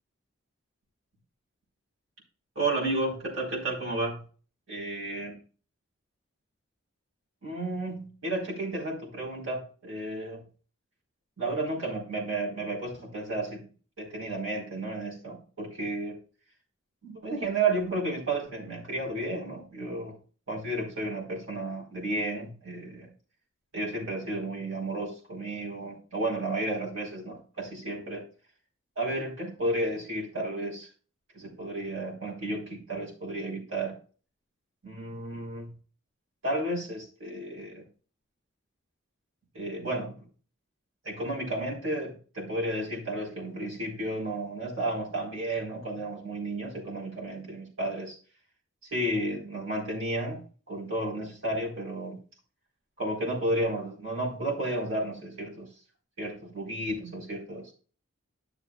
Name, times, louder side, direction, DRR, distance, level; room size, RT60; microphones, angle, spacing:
voice 1, 2.5-4.2 4.7-5.4 7.4-10.4 11.4-13.6 14.0-16.2 17.0-20.2 20.5-23.1 23.7-28.2 29.0-30.9 31.3-34.0 34.8-35.7 36.4-37.8 39.5-40.3 41.0-48.2 48.8-50.4 50.7-52.2 53.0-55.7 56.2-57.7, right 2 dB, 80° right, -3 dB, 4.3 m, -32 dB
13.0 x 6.9 x 2.4 m, 0.38 s
head